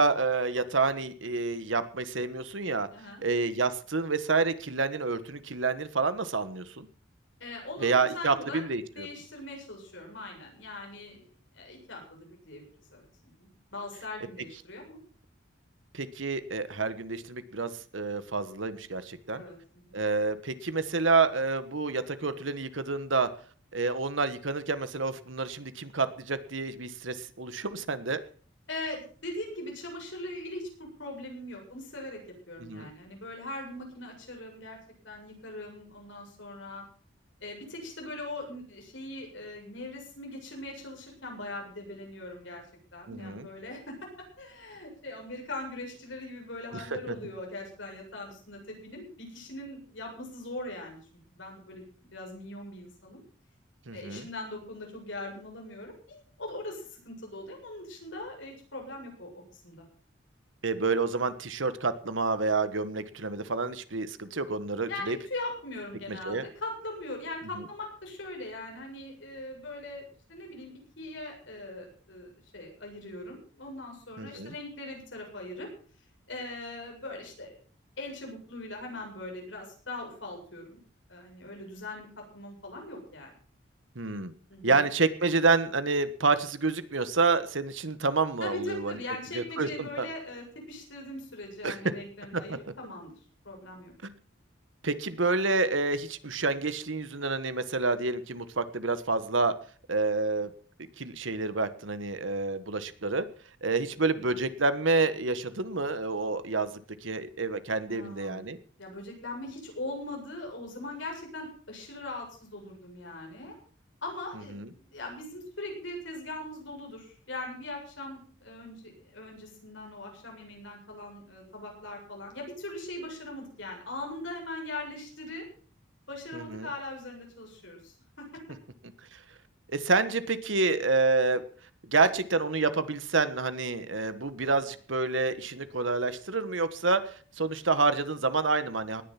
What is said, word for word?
eee, yatağı, hani, eee, yapmayı sevmiyorsun ya, Hı hı. eee, yastığın vs. kirlendiğini, örtünün kirlendiğini falan nasıl anlıyorsun? Eee, onu Veya iki haftada bir mi düzenli değiştiriyorsun? değiştirmeye çalışıyorum, aynen. Yani, eee, iki haftada bir diyebiliriz, evet. Hı hı. Bazısı her E, gün peki değiştiriyor ama. Peki, eee, her gün değiştirmek biraz, eee, fazlaymış gerçekten. Evet. Hı hı. Eee, peki, mesela, eee, bu yatak örtülerini yıkadığında, eee, onlar yıkanırken mesela, "Of, bunları şimdi kim katlayacak?" diye bir stres oluşuyor mu sende? Eee, dediğim gibi çamaşırla ilgili hiçbir problemim yok. Bunu severek Hı yapıyorum hı. yani. Hani, böyle, her gün makine açarım, gerçekten yıkarım. Ondan sonra, eee, bir tek, işte, böyle, o n şeyi, eee, nevresimimi geçirmeye çalışırken bayağı bir debeleniyorum gerçekten. Hı Yani, hı. böyle, şey, Amerikan güreşçileri gibi, böyle, hâller oluyor gerçekten yatağın üstünde tepinip. Bir kişinin yapması zor yani çünkü ben de, böyle, biraz minyon bir insanım. Hı Eee, hı. eşimden de o konuda çok yardım alamıyorum. Bir o orası sıkıntılı oluyor ama onun dışında, eee, hiç problem yok o o kısımda. Eee, böyle, o zaman tişört katlama veya gömlek ütülemede falan hiçbir sıkıntı yok. Onları Yani, ütü ütüleyip yapmıyorum genelde. çekmeceye Katlamıyor yani, Hı hı. katlamak da şöyle, yani, hani, eee, böyle, işte, ne bileyim, ikiye, eee, ııı, şey, ayırıyorum. Ondan Hı sonra, işte, hı. renklere bir tarafa ayırıp, eee, böyle, işte, el çabukluğuyla hemen, böyle, biraz daha ufaltıyorum. Eee, hani, öyle düzenli bir katlamam falan yok yani. Hımm. Hı hı. Yani, çekmeceden, hani, parçası gözükmüyorsa senin için tamam mı Tabii, tabii, oluyor bu? tabii. Hani, Yani, çekmeceye çekmeceye, koyduğunda böyle, eee, tepiştirdiğim sürece, hani, renklerini ayırıp tamamdır. Problem yok. Peki, böyle, eee, hiç üşengeçliğin yüzünden, hani, mesela diyelim ki mutfakta biraz fazla, eee, kir şeyleri bıraktın, hani, eee, bulaşıkları. Eee, hiç böyle böceklenme yaşadın mı, eee, o yazlıktaki ev kendi evinde Ya. yani? Ya, böceklenme hiç olmadı. O zaman gerçekten aşırı rahatsız olurdum yani. Ama, Hı eee, hı. ya, bizim sürekli tezgâhımız doludur. Yani, bir akşam önce öncesinden, o akşam yemeğinden kalan, eee, tabaklar falan. Ya, bir türlü şeyi başaramadık yani. Anında hemen yerleştirip Hı başaramadık, hı. hâlâ üzerinde çalışıyoruz. E, sence peki, eee, gerçekten onu yapabilsen, hani, eee, bu birazcık, böyle, işini kolaylaştırır mı yoksa sonuçta harcadığın zaman aynı mı? Hani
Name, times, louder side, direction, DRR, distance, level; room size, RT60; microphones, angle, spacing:
voice 1, 0.0-2.9 3.2-6.9 7.8-9.1 15.9-19.4 19.9-23.3 23.7-28.2 32.6-32.9 43.1-43.5 46.7-47.1 53.9-54.3 60.6-65.2 66.1-66.5 67.6-67.7 74.2-74.5 83.9-84.3 84.6-89.0 89.3-90.1 91.6-91.8 92.5-92.6 94.0-94.1 94.8-99.5 99.9-100.5 101.0-103.3 103.6-108.6 114.5-114.7 126.3-126.7 129.1-129.2 129.7-131.4 131.8-139.0, right 3 dB, 80° right, 13 dB, 1.4 m, -28 dB
voice 2, 2.9-3.2 7.4-8.6 8.9-11.3 11.5-12.6 12.9-13.0 13.4-15.0 19.3-20.0 28.7-32.2 32.5-34.8 35.0-36.8 37.4-42.6 42.9-44.0 44.4-51.0 51.3-53.2 53.9-59.8 64.9-75.7 76.3-77.6 78.0-80.8 81.1-83.3 84.5-84.9 88.4-93.1 93.4-93.9 107.9-108.5 108.8-113.6 114.0-125.5 126.1-128.3, left 2 dB, 70° left, 1 dB, 7.5 m, -40 dB
18.5 x 10.5 x 5.9 m, 0.43 s
head